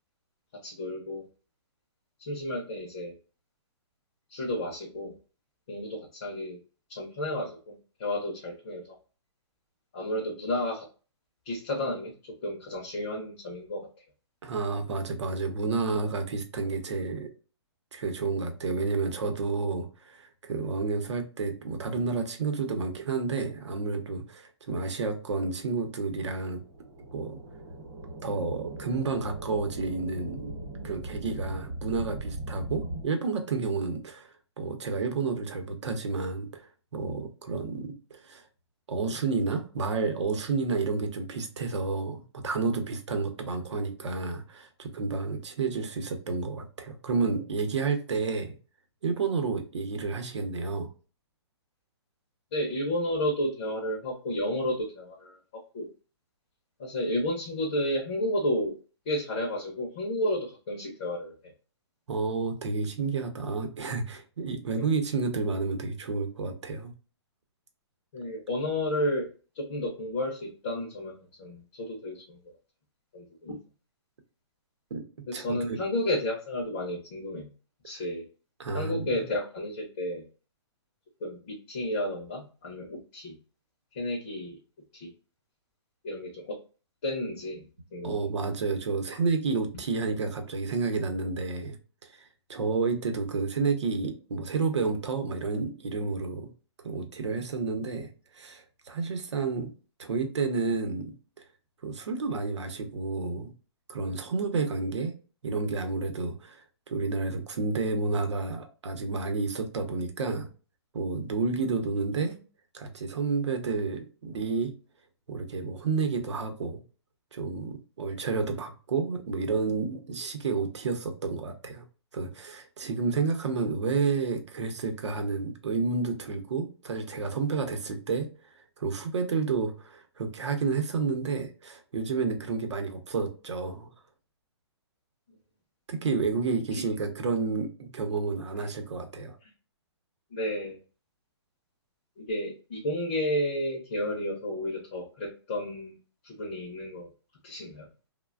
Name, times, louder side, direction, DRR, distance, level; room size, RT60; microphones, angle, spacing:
voice 1, 0.6-1.2 2.2-3.1 4.3-5.1 5.7-6.6 6.9-7.7 8.0-8.8 9.9-10.9 11.5-13.9 52.5-55.4 55.7-55.9 56.8-58.8 59.1-61.3 68.1-69.3 69.6-71.1 71.4-72.4 73.1-73.6 75.4-77.5 77.8-78.2 78.7-80.3 81.2-83.4 83.9-84.6 85.0-85.1 86.0-86.4 87.0-87.6 87.9-88.3 136.7-136.8 140.3-140.8 142.2-146.0 146.2-147.1 147.4-147.9, left 1 dB, 25° left, -1 dB, 0.5 m, -32 dB
voice 2, 14.4-17.3 17.9-26.6 27.1-27.4 28.2-30.5 30.8-34.3 34.6-38.4 38.9-48.5 49.0-50.9 62.1-66.9 74.9-75.0 75.3-75.8 78.6-79.2 88.0-91.8 92.2-96.5 96.8-99.7 100.0-101.1 101.8-103.5 103.9-105.1 105.4-106.6 106.9-110.5 110.9-112.4 112.7-114.7 115.3-116.8 117.3-121.8 122.1-128.3 128.8-133.9 135.9-139.3, right 4 dB, 85° right, 6 dB, 0.8 m, -30 dB
sound 1, 26.3-33.1, right 1 dB, 50° right, 0.9 m, -39 dB
3.1 x 2.1 x 2.3 m, 0.37 s
hypercardioid pair, 180°, 14 cm